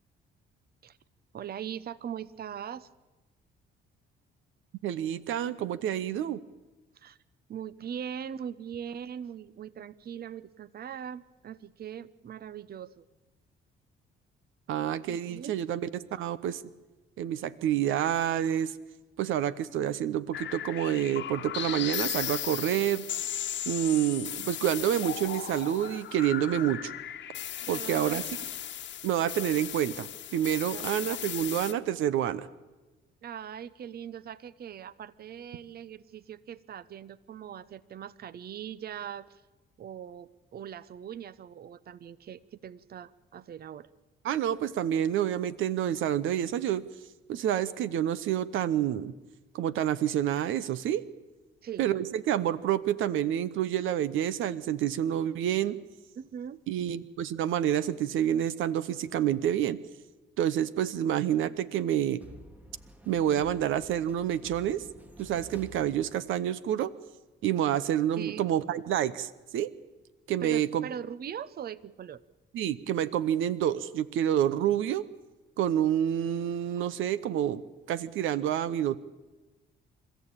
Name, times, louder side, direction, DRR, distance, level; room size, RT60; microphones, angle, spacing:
voice 1, 1.3-2.9 6.9-7.2 7.5-13.1 15.1-15.5 27.6-28.2 30.7-30.9 33.2-39.4 39.8-43.9 51.6-51.9 56.1-56.6 68.2-68.4 70.4-72.2, right 9 dB, 50° right, 18 dB, 0.8 m, -41 dB
voice 2, 4.8-6.4 14.7-16.6 17.2-18.7 19.2-23.0 23.7-26.9 27.7-28.2 29.0-32.5 44.2-46.8 47.3-49.1 49.5-51.0 51.8-55.8 56.7-59.8 60.4-62.2 63.1-64.8 65.2-66.9 67.4-69.7 70.3-70.9 72.5-75.1 75.6-77.6 77.9-79.0, right 10 dB, 85° right, 15 dB, 0.8 m, -28 dB
sound 1, 20.3-31.7, left 11 dB, 70° left, 1.3 m, -36 dB
sound 2, 62.2-66.7, equal, 10° right, 1.5 m, -50 dB
28.5 x 14.0 x 8.8 m, 1.2 s
cardioid pair, 90°, 20 cm